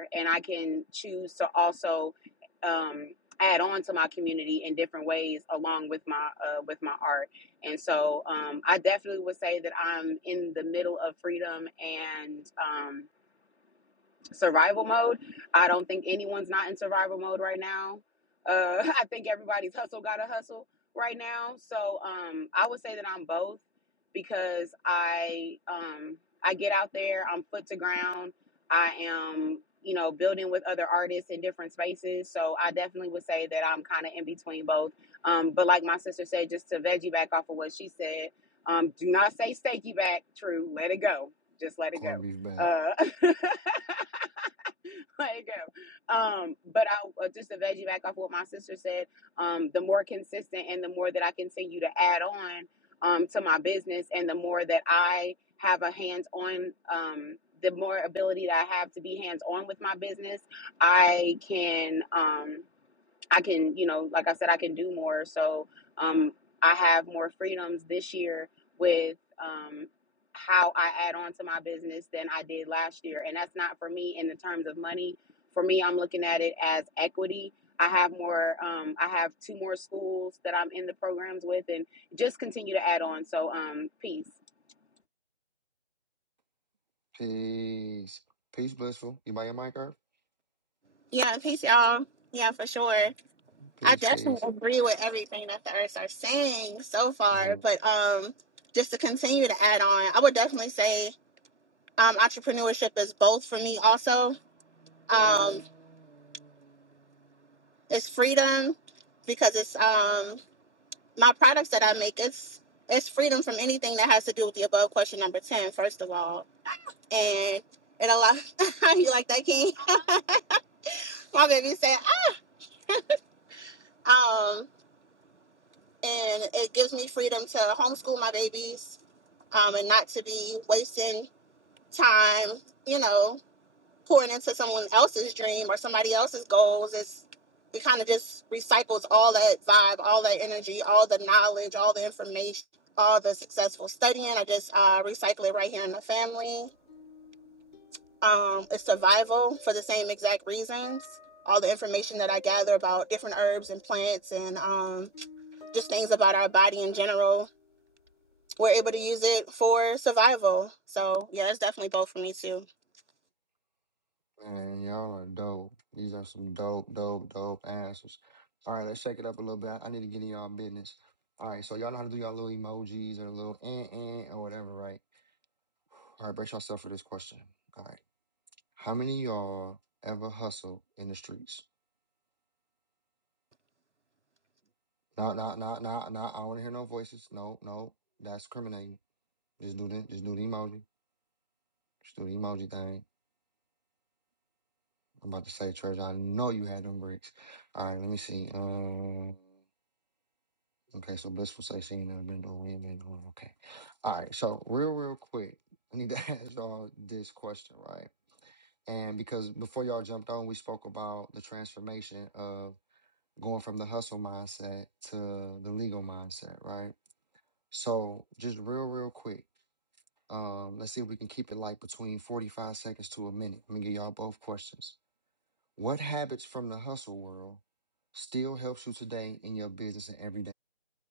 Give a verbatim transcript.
and I can choose to also um, add on to my community in different ways along with my uh, with my art. And so um, I definitely would say that I'm in the middle of freedom and um, survival mode. I don't think anyone's not in survival mode right now. Uh, I think everybody's hustle got to hustle right now. So um, I would say that I'm both, because I um, I get out there, I'm foot to ground, I am, you know, building with other artists in different spaces. So I definitely would say that I'm kind of in between both. Um, but like my sister said, just to veggie back off of what she said, um, do not say steaky back, True. Let it go. Just let it go. Uh, let it go. Um, but I, uh, just to veggie back off what my sister said, um, the more consistent and the more that I continue to add on um, to my business, and the more that I have a hands-on, um, the more ability that I have to be hands-on with my business, I can, um, I can, you know, like I said, I can do more. So um, I have more freedoms this year with um, how I add on to my business than I did last year. And that's not for me in the terms of money. For me, I'm looking at it as equity. I have more, um, I have two more schools that I'm in the programs with, and just continue to add on. So um, peace. Peace. Peace, Blissful. You buy your mic, Earth? Yeah, peace, y'all. Yeah, for sure. I Peace, definitely peace. agree with everything that the Earths are saying so far. Mhm. But um, just to continue to add on, I would definitely say um, entrepreneurship is both for me also. Um, it's freedom because it's um, my products that I make. It's it's freedom from anything that has to do with the above question number ten, first of all. And it allows, you like that, King? My baby said, ah. um, and it gives me freedom to homeschool my babies um, and not to be wasting time, you know, pouring into someone else's dream or somebody else's goals. It's, it kind of just recycles all that vibe, all that energy, all the knowledge, all the information, all the successful studying. I just uh, recycle it right here in the family. Um, it's survival for the same exact reasons. All the information that I gather about different herbs and plants and um, just things about our body in general, we're able to use it for survival. So yeah, it's definitely both for me too. Man, y'all are dope. These are some dope, dope, dope answers. All right, let's shake it up a little bit. I need to get in y'all business. All right, so y'all know how to do y'all little emojis or little eh, eh, or whatever, right? All right, brace yourself for this question. All right. How many of y'all ever hustle in the streets? No, no, no, no, no. I don't want to hear no voices. No, no. That's criminating. Just do the, just do the emoji. Just do the emoji thing. I'm about to say, Treasure, I know you had them bricks. All right, let me see. Um, okay, so Blissful say she ain't never been doing, we ain't been doing. Okay. All right, so real, real quick, I need to ask y'all this question, right? And because before y'all jumped on, we spoke about the transformation of going from the hustle mindset to the legal mindset, right? So just real, real quick. Um, let's see if we can keep it like between forty-five seconds to a minute. Let me give y'all both questions. What habits from the hustle world still helps you today in your business and everyday?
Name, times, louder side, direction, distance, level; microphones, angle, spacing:
voice 1, 0.0-2.1 2.6-3.1 3.4-13.1 14.3-18.0 18.5-20.6 21.0-23.6 24.1-26.2 26.4-28.3 28.7-34.9 35.2-38.3 38.7-41.3 41.6-42.2 42.6-44.5 44.8-49.1 49.4-52.7 53.0-55.3 55.6-57.4 57.6-62.6 63.3-65.7 66.0-66.3 66.6-68.5 68.8-69.9 70.3-75.2 75.6-77.5 77.8-81.8 82.1-84.2, left 3 dB, 70° left, 3.4 m, -29 dB
voice 2, 41.9-42.7 87.1-88.2 88.5-90.0 93.6-94.4 97.3-97.6 164.4-171.1 171.4-175.0 175.9-177.5 177.8-178.0 178.8-181.6 185.2-187.9 188.2-189.0 189.6-190.8 192.0-193.0 195.2-199.6 200.9-205.6 205.9-208.1 208.4-212.8 213.4-216.9 217.7-219.4 220.3-225.0 225.8-227.6 228.1-230.5, right 4 dB, 35° right, 1.7 m, -37 dB
voice 3, 91.1-92.0 92.3-93.1 93.8-98.3 98.7-101.1 102.0-104.4 105.1-106.1 107.9-108.7 109.3-110.4 111.2-112.5 112.9-117.6 118.0-122.4 122.9-123.2 123.5-123.8 124.0-124.7 126.0-128.8 129.5-131.3 131.9-132.6 132.9-133.4 134.1-137.2 137.7-142.6 143.0-146.7 148.2-151.0 151.5-155.3 155.7-157.5 158.6-162.7, right 3 dB, 75° right, 2.0 m, -25 dB
sound 1, 146.4-159.1, left 4 dB, 40° left, 3.9 m, -52 dB
figure-of-eight pair, 170°, 35 cm